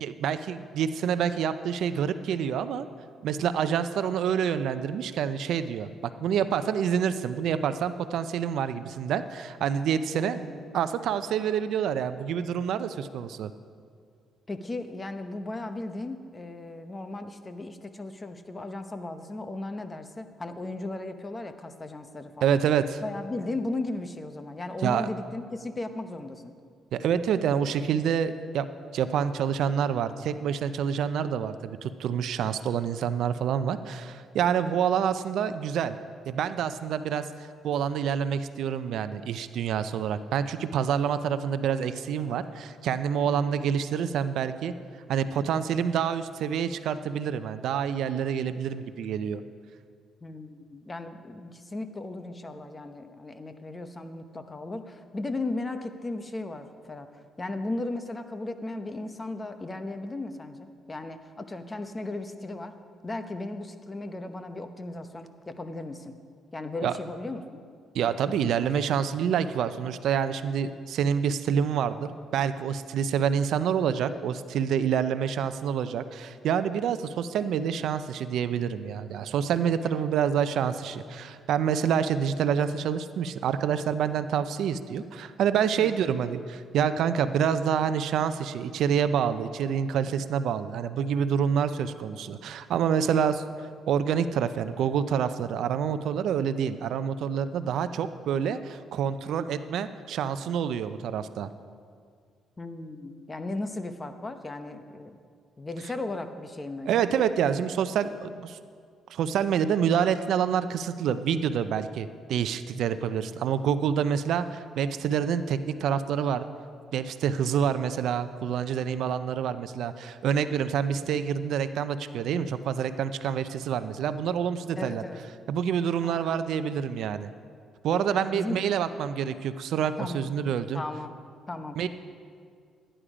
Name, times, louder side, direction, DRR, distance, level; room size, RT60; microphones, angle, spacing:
voice 1, 0.0-2.9 3.2-10.4 10.7-13.5 22.4-23.0 24.8-25.1 26.9-28.6 28.9-36.0 36.3-44.7 45.1-49.4 66.8-66.9 67.9-93.4 93.9-101.5 106.9-108.6 109.1-116.4 116.9-125.0 125.5-127.3 127.8-130.8 131.8-131.9, right 8 dB, 75° right, 12 dB, 0.5 m, -27 dB
voice 2, 10.1-10.6 14.5-22.6 23.0-26.5 34.6-34.9 43.3-43.6 50.2-57.1 57.4-62.7 63.0-66.2 66.5-67.6 79.8-80.2 85.8-86.0 102.6-105.2 105.6-106.9 121.0-121.2 124.8-125.2 126.0-126.3 128.0-128.6 130.0-130.2 130.7-131.2 131.5-131.8, left 2 dB, 25° left, 8 dB, 0.9 m, -36 dB
12.5 x 10.0 x 5.0 m, 2.1 s
cardioid pair, 90°, 0 cm